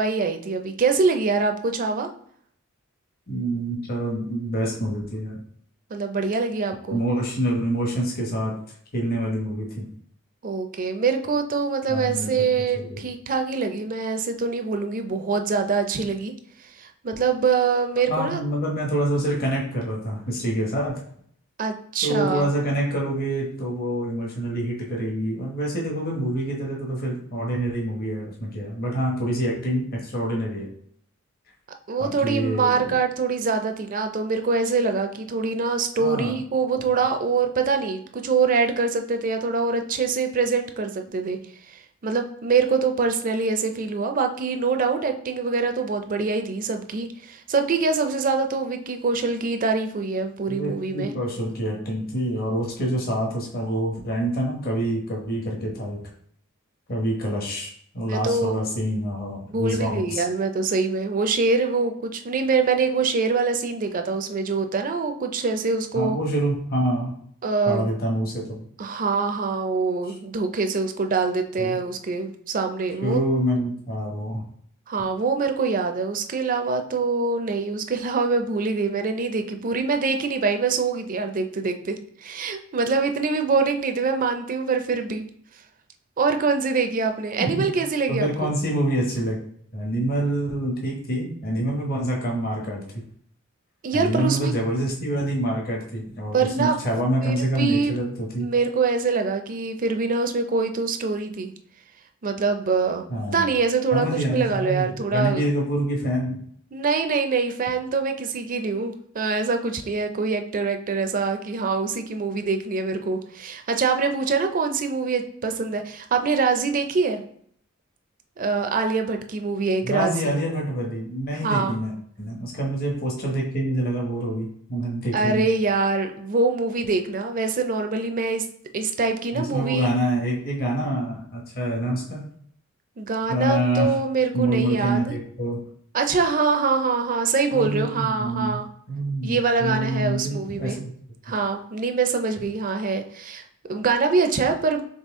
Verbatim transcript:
वही आई थी अभी। कैसी लगी यार आपको छावा? हम्म, तो बेस्ट मूवी थी यार। मतलब बढ़िया लगी आपको? इमोशनल इमोशंस के साथ खेलने वाली मूवी थी। ओके, मेरे को तो मतलब हाँ, ऐसे मेरे को तो अच्छी लगी। ठीक ठाक ही लगी। मैं ऐसे तो नहीं बोलूँगी बहुत ज़्यादा अच्छी लगी। मतलब अ, मेरे को हाँ, ना। मतलब मैं थोड़ा सा उसे कनेक्ट कर रहा था हिस्ट्री के साथ। अच्छा। तो थोड़ा सा कनेक्ट करोगे तो वो इमोशनली हिट करेगी, और वैसे देखोगे मूवी की तरह तो, तो फिर ऑर्डिनरी मूवी है, उसमें क्या है, बट हाँ थोड़ी सी एक्टिंग एक्स्ट्रा ऑर्डिनरी है। वो बाकी थोड़ी मार ये काट थोड़ी ज्यादा थी ना, तो मेरे को ऐसे लगा कि थोड़ी ना स्टोरी हाँ, को वो थोड़ा और पता नहीं कुछ और ऐड कर सकते थे या थोड़ा और अच्छे से प्रेजेंट कर सकते थे। मतलब मेरे को तो पर्सनली ऐसे फील हुआ। बाकी नो डाउट एक्टिंग वगैरह तो बहुत बढ़िया ही थी सबकी। सबकी क्या, सबसे ज्यादा तो विक्की कौशल की तारीफ हुई है पूरी मूवी विक्की में। कौशल की एक्टिंग थी, और उसके जो साथ उसका वो फ्रेंड था ना, कवि कवि करके था एक, कवि कलश। वो मैं तो लास्ट वाला सीन, भूल गूज भी गई बम्प्स। यार। मैं तो सही में वो शेर वो कुछ नहीं, मैं मैंने एक वो शेर वाला सीन देखा था उसमें जो होता है ना वो कुछ ऐसे उसको हाँ वो शुरू, हाँ, फाड़ देता है मुंह से तो। हाँ हाँ, वो धोखे से उसको डाल देते हैं उसके सामने वो। शुरू में हाँ, वो हाँ वो मेरे को याद है। उसके अलावा तो नहीं, उसके अलावा मैं भूल ही गई। मैंने नहीं देखी पूरी, मैं देख ही नहीं पाई, मैं सो गई थी यार देखते देखते। मतलब इतनी भी बोरिंग नहीं थी मैं मानती हूँ, पर फिर भी। और कौन सी देखी आपने? एनिमल कैसी तो लगी फिर आपको? कौन सी मूवी अच्छी लगी? एनिमल ठीक थी। एनिमल में कौन सा कम मारकाट थी? यार पर एनिमल में तो उसमें जबरदस्ती वाली मारकाट थी, और पर ना उसमें छावा में कम फिर से कम भी नेचुरल तो थी। मेरे को ऐसे लगा कि फिर भी ना उसमें कोई तो स्टोरी थी। मतलब अ, पता नहीं हाँ, ऐसे थोड़ा समझ कुछ गया भी मैं, लगा लो समझ यार गया, थोड़ा। रणबीर कपूर की फैन। नहीं नहीं नहीं, फैन तो मैं किसी की नहीं हूँ। अ, ऐसा कुछ नहीं है कोई एक्टर वेक्टर ऐसा कि हाँ उसी की मूवी देखनी है मेरे को। अच्छा, आपने पूछा ना कौन सी मूवी पसंद है। आपने राजी देखी है? अ, आलिया भट्ट की मूवी है एक राजी राजी। आलिया भट्ट वाली नहीं देखी हाँ। मैंने, उसका मुझे पोस्टर देख के ही मुझे लगा बोर होगी, मैंने देखी अरे नहीं। यार वो मूवी देखना। वैसे नॉर्मली मैं इस इस टाइप की ना उसमें वो मूवी। गाना है, एक एक गाना अच्छा है ना उसका। आ, गाना तो मेरे को मुड़ नहीं मुड़ के ना याद। देखो। अच्छा हाँ हाँ हाँ हाँ, सही बोल रहे हो। हाँ हाँ, ये वाला गाना है उस मूवी में। ऐसे हाँ नहीं, मैं समझ गई। हाँ है, गाना भी अच्छा है पर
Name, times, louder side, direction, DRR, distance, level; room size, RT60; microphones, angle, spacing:
voice 1, 0.0-2.1 5.9-7.0 10.4-16.3 16.8-18.4 21.6-22.5 31.9-41.4 41.7-51.1 58.1-58.6 59.5-66.2 67.4-67.9 68.8-73.2 74.9-85.3 86.2-88.5 93.8-94.5 96.3-96.8 97.2-97.9 98.4-101.5 102.2-105.4 106.7-117.2 118.4-120.3 121.4-121.8 125.1-128.4 128.7-129.9 133.0-135.2 135.9-138.7 139.2-140.8 141.3-144.9, right 4 dB, 40° right, 6 dB, 0.4 m, -24 dB
voice 2, 3.3-5.4 6.9-8.5 8.9-9.9 11.9-12.3 12.7-13.0 18.1-20.9 22.0-30.7 32.0-32.8 36.0-36.3 50.5-56.0 56.9-60.2 65.9-67.1 67.7-68.4 71.6-71.8 73.0-74.4 87.4-87.6 88.1-89.4 89.7-92.8 93.9-98.5 103.1-103.4 103.9-106.4 119.8-125.5 129.3-132.2 133.3-133.9 134.3-135.6 137.5-138.6 138.9-140.9, right 1 dB, 45° left, -2 dB, 1.1 m, -26 dB
4.1 x 3.1 x 3.6 m, 0.64 s
head